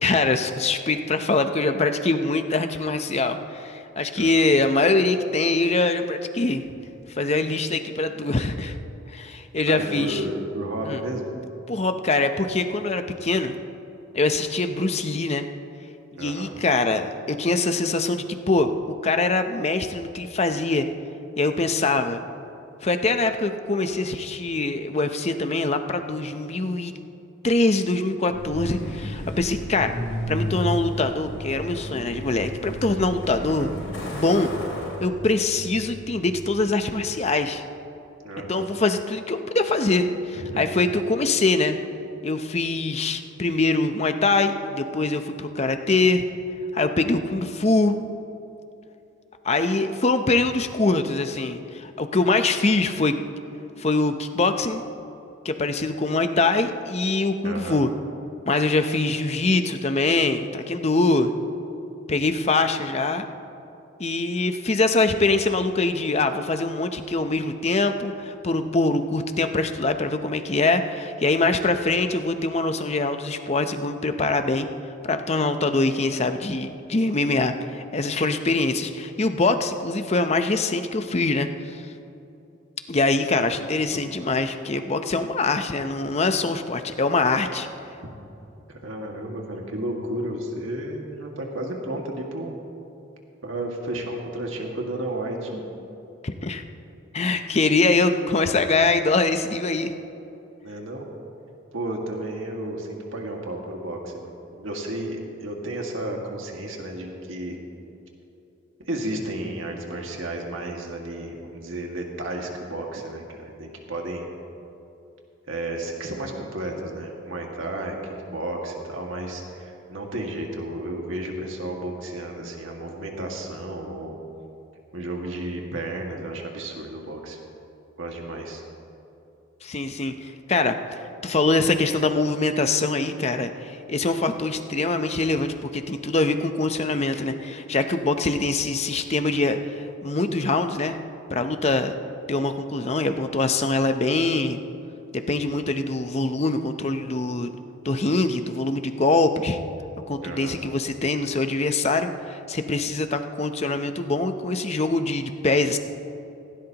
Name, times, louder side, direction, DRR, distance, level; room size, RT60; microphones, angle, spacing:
voice 1, 0.0-6.6 7.1-8.8 9.1-10.2 10.8-11.0 11.7-13.5 14.1-15.5 16.1-18.7 19.0-20.9 21.4-22.2 22.8-26.9 27.4-30.0 30.3-33.7 34.1-34.5 35.0-37.6 38.5-41.8 42.2-46.2 46.7-47.9 49.4-53.2 53.8-54.8 55.4-57.9 58.5-61.3 62.1-63.2 64.0-74.7 75.1-81.8 82.9-87.7 96.2-96.6 97.1-99.9 129.6-141.0 141.3-141.9 142.3-144.6 145.1-147.5 147.8-149.6 150.1-155.8, left 3 dB, 30° left, 8 dB, 0.6 m, -23 dB
voice 2, 9.6-11.4 16.2-16.5 33.4-33.8 38.2-38.7 40.4-40.6 57.4-57.8 88.8-92.6 93.4-95.6 100.6-101.1 101.7-107.6 108.8-114.2 115.5-124.2 124.9-127.4 128.0-128.6 150.2-150.6, right 1 dB, 75° right, 0 dB, 1.9 m, -32 dB
Truck, 28.3-37.0, equal, 70° left, 3.6 m, -33 dB
18.5 x 17.0 x 2.9 m, 2.8 s
head